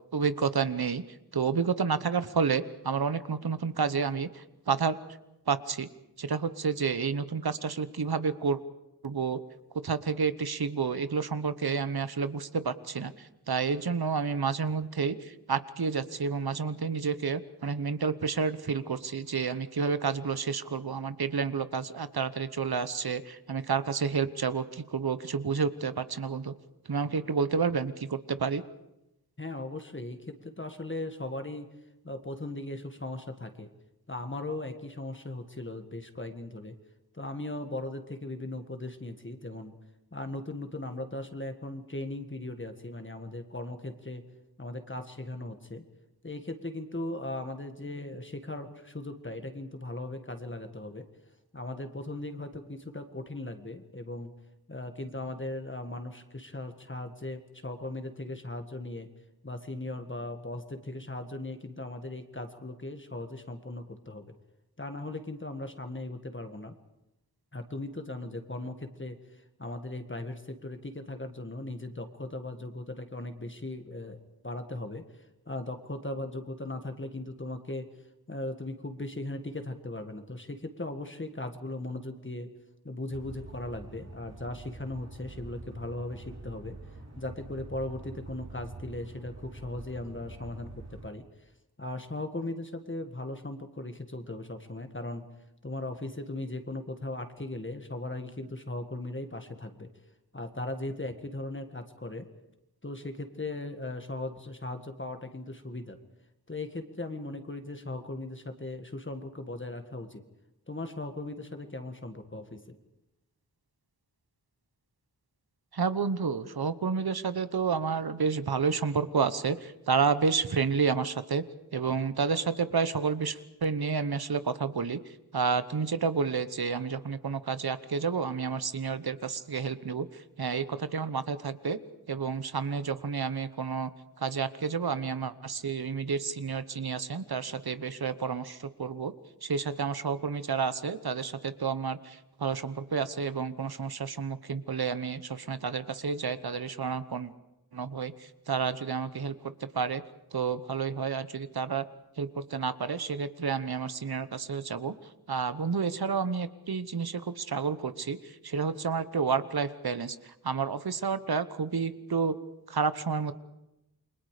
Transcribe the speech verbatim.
অভিজ্ঞতা নেই। তো অভিজ্ঞতা না থাকার ফলে আমার অনেক নতুন, নতুন কাজে আমি বাধা পাচ্ছি। সেটা হচ্ছে যে এই নতুন কাজটা আসলে কিভাবে করব, কোথা থেকে এটি শিখবো এগুলো সম্পর্কে আমি আসলে বুঝতে পারছি না। তাই এর জন্য আমি মাঝে মধ্যেই আটকিয়ে যাচ্ছি এবং মাঝে মধ্যেই নিজেকে অনেক মেন্টাল প্রেশারড ফিল করছি যে আমি কিভাবে কাজগুলো শেষ করব। আমার ডেডলাইন গুলো কাজ আ তাড়াতাড়ি চলে আসছে। আমি কার কাছে হেল্প চাবো, কি করব কিছু বুঝে উঠতে পারছি না বন্ধু। তুমি আমাকে একটু বলতে পারবে আমি কি করতে পারি? হ্যাঁ, অবশ্যই। এই ক্ষেত্রে তো আসলে সবারই আ প্রথম দিকে এসব সমস্যা থাকে। তো আমারও একই সমস্যা হচ্ছিল বেশ কয়েকদিন ধরে। তো আমিও বড়দের থেকে বিভিন্ন উপদেশ নিয়েছি। যেমন আ নতুন, নতুন আমরা তো আসলে এখন ট্রেনিং পিরিয়ডে আছি। মানে আমাদের কর্মক্ষেত্রে আমাদের কাজ শেখানো হচ্ছে। তো এই ক্ষেত্রে কিন্তু আ আমাদের যে শেখার সুযোগটা এটা কিন্তু ভালোভাবে কাজে লাগাতে হবে। আমাদের প্রথম দিক হয়তো কিছুটা কঠিন লাগবে এবং আ কিন্তু আমাদের আ মানুষকে সা সাহায্যে সহকর্মীদের থেকে সাহায্য নিয়ে বা সিনিয়র বা বসদের থেকে সাহায্য নিয়ে কিন্তু আমাদের এই কাজগুলোকে সহজে সম্পন্ন করতে হবে। তা না হলে কিন্তু আমরা সামনে এগোতে পারবো না। আর তুমি তো জানো যে কর্মক্ষেত্রে আমাদের এই প্রাইভেট সেক্টরে টিকে থাকার জন্য নিজের দক্ষতা বা যোগ্যতাটাকে অনেক বেশি আহ, বাড়াতে হবে। আহ, দক্ষতা বা যোগ্যতা না থাকলে কিন্তু তোমাকে আহ, তুমি খুব বেশি এখানে টিকে থাকতে পারবে না। তো সেক্ষেত্রে অবশ্যই কাজগুলো মনোযোগ দিয়ে বুঝে বুঝে করা লাগবে আর যা শেখানো হচ্ছে সেগুলোকে ভালোভাবে শিখতে হবে, যাতে করে পরবর্তীতে কোনো কাজ দিলে সেটা খুব সহজেই আমরা সমাধান করতে পারি। আর সহকর্মীদের সাথে ভালো সম্পর্ক রেখে চলতে হবে সবসময়, কারণ তোমার অফিসে তুমি যে কোনো কোথাও আটকে গেলে সবার আগে কিন্তু সহকর্মীরাই পাশে থাকবে। আর তারা যেহেতু একই ধরনের কাজ করে, তো সেক্ষেত্রে আহ, সহজ সাহায্য পাওয়াটা কিন্তু সুবিধার। তো এই ক্ষেত্রে আমি মনে করি যে সহকর্মীদের সাথে সুসম্পর্ক বজায় রাখা উচিত। তোমার সহকর্মীদের সাথে কেমন সম্পর্ক অফিসে? হ্যাঁ বন্ধু, সহকর্মীদের সাথে তো আমার বেশ ভালোই সম্পর্ক আছে। তারা বেশ ফ্রেন্ডলি আমার সাথে এবং তাদের সাথে প্রায় সকল বিষয় নিয়ে আমি আসলে কথা বলি। আর তুমি যেটা বললে যে আমি যখনই কোনো কাজে আটকে যাব আমি আমার সিনিয়রদের কাছ থেকে হেল্প নিব, হ্যাঁ এই কথাটি আমার মাথায় থাকবে। এবং সামনে যখনই আমি কোনো কাজে আটকে যাব আমি আমার ইমিডিয়েট সিনিয়র যিনি আছেন তার সাথে এ বিষয়ে পরামর্শ করব। সেই সাথে আমার সহকর্মী যারা আছে তাদের সাথে তো আমার ভালো সম্পর্কই আছে এবং কোনো সমস্যার সম্মুখীন হলে আমি সবসময় তাদের কাছেই যাই, তাদেরই শরণাপন্ন হই। তারা যদি আমাকে হেল্প করতে পারে তো ভালোই হয়, আর যদি তারা হেল্প করতে না পারে সেক্ষেত্রে আমি আমার সিনিয়র কাছেও যাব। আহ বন্ধু, এছাড়াও আমি একটি জিনিসে খুব স্ট্রাগল করছি। সেটা হচ্ছে আমার একটা ওয়ার্ক লাইফ ব্যালেন্স। আমার অফিস আওয়ারটা খুবই একটু খারাপ সময়ের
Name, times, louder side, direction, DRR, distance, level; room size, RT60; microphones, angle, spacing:
voice 1, 0.1-1.0 1.3-5.0 5.5-5.9 6.2-8.6 9.0-9.4 9.8-26.5 26.9-28.6 115.7-121.4 121.7-125.0 125.3-130.1 130.4-131.8 132.1-133.9 134.2-139.1 139.4-147.3 147.7-150.0 150.3-151.8 152.2-154.9 155.3-162.4 162.7-163.3, right 5 dB, 80° right, 13 dB, 1.1 m, -30 dB
voice 2, 29.4-31.7 32.0-33.7 34.1-36.8 37.1-39.7 40.1-44.2 44.6-45.8 46.2-51.1 51.5-54.3 54.7-59.1 59.4-64.3 64.8-66.8 67.5-75.0 75.5-77.9 78.3-82.5 82.8-86.8 87.2-91.2 91.8-95.2 95.6-99.9 100.3-102.3 102.8-106.0 106.5-110.2 110.7-112.8, left 2 dB, 30° left, 7 dB, 1.8 m, -38 dB
sound 1, 83.1-91.1, right 2 dB, 45° right, 3.2 m, -46 dB
29.0 x 22.5 x 5.0 m, 0.90 s
wide cardioid pair, 65°, 37 cm